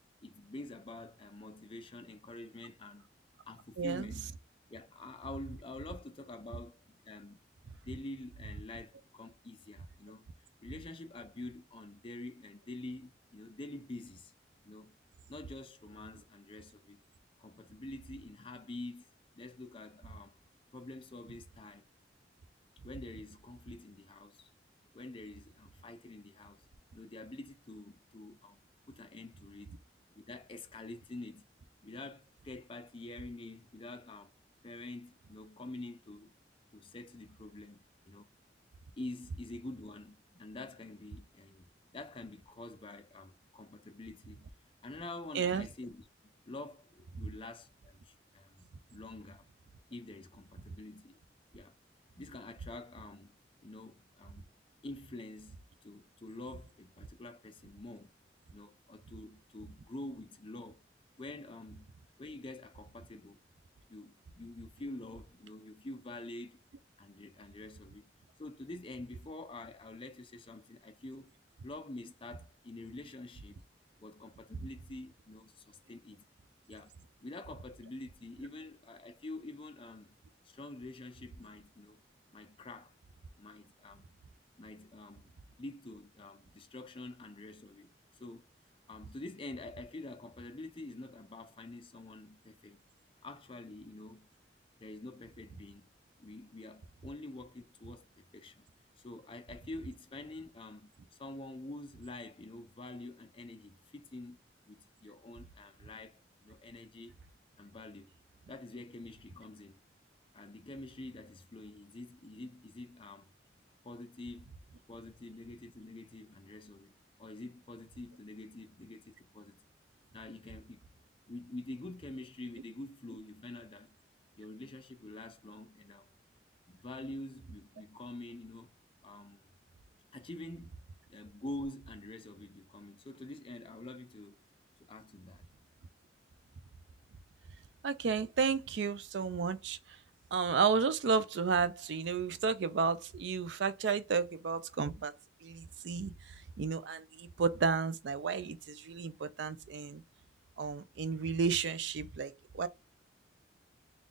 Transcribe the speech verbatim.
It brings about uh, motivation, encouragement, and and fulfillment. Yes. Yeah, I, I would I would love to talk about um daily and life become easier. You know, relationship are built on daily and daily you know daily basis. You know, not just romance and the rest of it. Compatibility in habits. Let's look at um problem solving style. When there is conflict in the house, when there is um, fighting in the house, you know, the ability to to um, put an end to it without escalating it, without third party hearing it, without um parent you know coming in to to settle the problem, you know, is is a good one, and that can be and that can be caused by um compatibility. Another one I, I Yes. say love will last um, sh- um longer if there is compatibility. Yeah, this can attract um you know um influence to to love a particular person more, you know, or to to grow with love. When um when you guys are compatible, you you you feel love, you know, you feel valid, and the, and the rest of it. So to this end, before i i'll let you say something, I feel love may start in a relationship, but compatibility, you know, sustain it. Yeah, without compatibility, even i I feel even um strong relationship might, you know, might crack, might um might um lead to um destruction and the rest of it. So um to this end, I, I feel that compatibility is not about finding someone perfect. Actually, you know, there is no perfect being. We we are only working towards perfection. So i i feel it's finding um someone whose life, you know, value and energy fit in with your own um life, your energy and value. That is where chemistry comes in. And the chemistry that is flowing, is it is it is it um positive to positive, negative to negative, and the rest of it, or is it positive to negative, negative to positive? Now you can you, with, with a good chemistry, with a good flow, you find out that your relationship will last long, and um, values will, will come in, you know, um achieving uh, goals and the rest of it will come in. So to this end, I would love you to to add to that. Okay, thank you so much. Um, I would just love to add to, you know, we've talked about, you've actually talked about compatibility, you know, and the importance, like why it is really important in um in relationship, like what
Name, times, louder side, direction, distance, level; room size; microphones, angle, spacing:
voice 1, 0.2-3.1 3.5-4.3 4.7-7.4 7.8-10.3 10.6-14.3 14.6-15.0 15.3-17.0 17.4-19.1 19.3-20.4 20.7-21.8 22.8-24.5 24.9-26.6 26.9-28.6 28.9-29.8 30.1-31.5 31.8-34.3 34.6-36.3 36.7-38.3 39.0-44.5 44.8-49.4 49.9-51.2 51.5-51.7 52.2-54.5 54.8-58.1 58.5-60.8 61.2-61.9 62.2-63.4 63.9-66.6 67.0-68.1 68.4-71.3 71.6-73.6 74.0-76.3 76.7-76.9 77.2-80.2 80.4-82.0 82.3-82.9 83.4-84.0 84.6-87.9 88.2-88.4 88.9-92.8 93.2-94.3 94.8-95.9 96.2-98.6 99.0-100.9 101.2-104.4 104.7-107.1 107.6-108.1 108.5-109.8 110.3-113.3 113.8-114.5 114.7-116.9 117.2-119.6 120.1-120.8 121.3-124.0 124.4-126.1 126.7-128.7 129.0-129.5 130.1-130.8 131.1-134.4 134.8-135.4, left 2 dB, 30° left, 0.5 m, -47 dB
voice 2, 3.8-4.1 45.3-45.7 137.8-139.8 140.3-145.1 145.4-146.1 146.6-150.0 150.6-152.7, right 5 dB, 90° right, 0.4 m, -32 dB
3.8 x 2.3 x 3.7 m
head